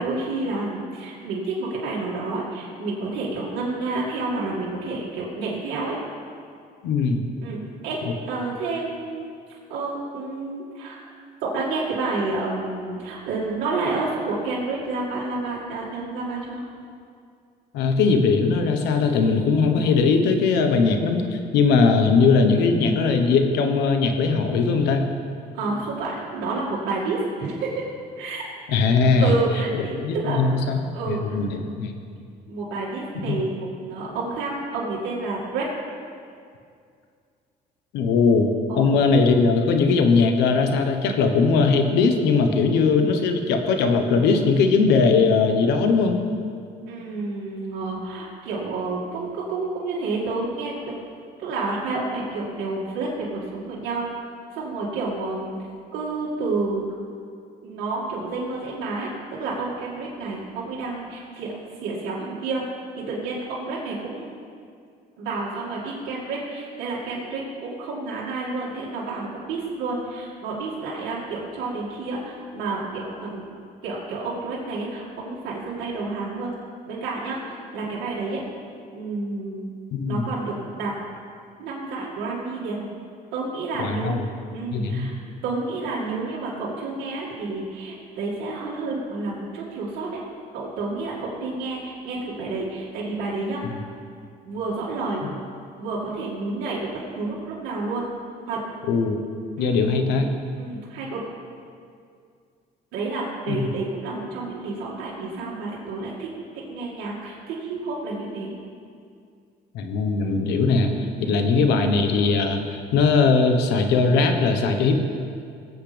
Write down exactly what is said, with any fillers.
Đôi khi là mình thích một cái bài nào đó ấy, mình có thể, kiểu, ngâm nga theo hoặc là mình có thể, kiểu, nhảy theo ấy. Ừm. Ừm, em Ừm. ờ, thế, ờ, ừm, cậu đã nghe cái bài, ờm, ờ, Not Like Us của Kendrick Lama Lama à, Lamar chưa? À, cái nhịp điệu nó ra sao ta? Tại mình cũng hông có hay để ý tới cái, a, bài nhạc lắm, nhưng mà hình như là những cái nhạc đó là d trong, ơ, nhạc lễ hội, phải hông ta? Ờ, không phải, đó là một bài diss. À, Ừ, diss tức là như sau ừ, à, mình hiểu, ừm. một bài diss về một, ờ, ông khác, ông ấy tên là Drake. Ồ, ông, Ồ. ơ, này thì, ờ, có những cái dòng nhạc, ờ, ra sao ta? Chắc là cũng, ơ, hay diss nhưng mà, kiểu như, nó sẽ chọn có chọn lọc là diss những cái vấn đề, ờ, gì đó, đúng hông? Ừm, ờ, kiểu, ờ, cũng cũng cũng cũng như thế, tớ nghe tớ tức là hai ông này, kiểu, đều flex về cuộc sống của nhau, xong rồi, kiểu, ờm, cứ từ nó, kiểu, dây mơ rễ má ấy, tức là ông Kendrick này, ông ấy đang chỉa xỉa xéo thằng kia, thì tự nhiên ông Drake này cũng vào xong rồi diss Kendrick, thế là Kendrick cũng không ngán ai luôn, thế nó vào nó cũng diss luôn. Nó diss lại á, kiểu, cho đến khi á mà, kiểu, thằng kiểu kiểu, ông Drake này ấy, ông ấy phải giơ tay đầu hàng luôn. Với cả nhá, là cái bài đấy ấy, ừm, nó Ừm. còn được đạt năm giải Grammy liền. Tớ nghĩ là nếu Wow! ừm, Ghê vậy? tớ nghĩ là nếu như mà cậu chưa nghe ấy, thì đấy sẽ hơi hơi là một chút thiếu sót đấy. Cậu tớ nghĩ là cậu nên nghe nghe thử bài đấy, tại vì bài đấy nhá, Ừm. vừa rõ lời, vừa có thể nhún nhảy được bất cứ lúc lúc nào luôn, thật. Ồ, giai Ừm. điệu hay ta. Ừm, hay cực. Đấy là đấy Ừm. đấy cũng là một trong những lý do tại vì sao mà lại tớ lại thích thích nghe nhạc, thích Hip Hop là như thế. À, mình hiểu nè, vậy là những cái bài này thì, ờ, nó, ơ, xài cho Rap là xài cho Hip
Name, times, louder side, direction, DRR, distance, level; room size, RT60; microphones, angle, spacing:
voice 1, 0.0-6.0 7.4-8.0 8.3-9.3 9.7-11.0 11.4-16.6 25.5-27.8 28.2-28.8 29.2-30.5 30.9-31.4 32.5-35.7 38.7-38.9 46.9-51.0 51.4-54.1 54.5-55.5 55.9-56.9 57.6-59.1 59.4-61.5 61.8-62.6 63.1-64.2 65.2-73.5 73.8-76.5 76.9-78.4 78.9-79.7 80.1-80.9 81.6-82.8 83.3-84.2 84.5-85.1 85.4-90.2 90.5-93.8 94.4-95.2 95.8-96.9 97.2-98.1 98.5-98.6 99.6-99.9 100.6-101.2 102.9-106.3 106.7-108.5 110.6-110.9 111.2-111.5, right 3 dB, 85° right, -6 dB, 2.3 m, -29 dB
voice 2, 6.8-7.2 8.0-8.1 17.7-25.0 28.7-29.3 30.0-31.9 33.3-33.4 37.9-38.5 38.8-46.2 79.9-80.3 83.8-84.3 84.7-85.1 93.6-93.8 98.9-99.2 99.6-100.3 103.5-103.7 109.7-114.9, left 4 dB, 90° left, 6 dB, 1.1 m, -20 dB
19.0 x 8.2 x 3.4 m, 2.3 s
cardioid pair, 110°, 17 cm